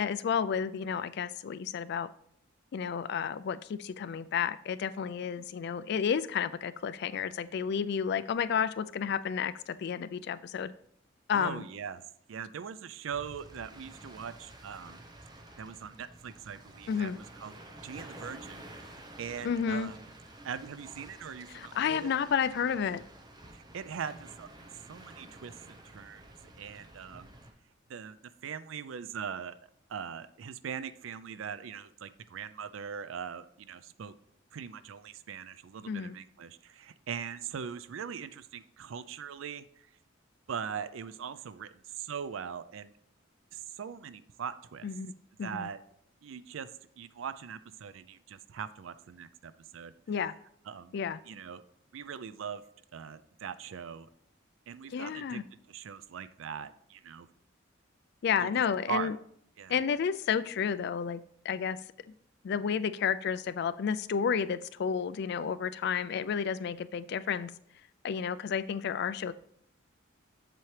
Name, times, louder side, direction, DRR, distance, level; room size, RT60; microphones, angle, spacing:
voice 1, 0.0-2.1 2.7-10.7 11.3-11.6 16.9-17.2 19.4-19.9 21.5-23.0 35.9-36.2 44.8-45.1 45.4-45.7 50.1-50.3 50.9-51.2 54.9-55.4 58.2-59.2 59.7-61.8 62.4-67.5 68.0-69.3, left 7 dB, 55° left, 15 dB, 0.3 m, -31 dB
voice 2, 11.3-12.0 12.3-15.0 15.6-17.6 17.8-20.0 20.4-22.1 23.5-24.5 24.9-26.2 26.6-27.3 27.9-29.6 29.9-34.1 34.5-39.9 40.5-42.9 43.5-44.9 45.4-45.8 46.2-46.7 47.0-49.9 50.7-51.0 51.2-51.6 51.9-52.6 52.9-54.1 54.7-55.4 55.7-57.3 58.4-59.1 59.6-59.8, right 7 dB, 75° right, 14 dB, 0.4 m, -41 dB
sound 1, 13.1-27.5, right 1 dB, 20° right, 0.8 m, -51 dB
7.5 x 7.0 x 3.2 m, 0.68 s
head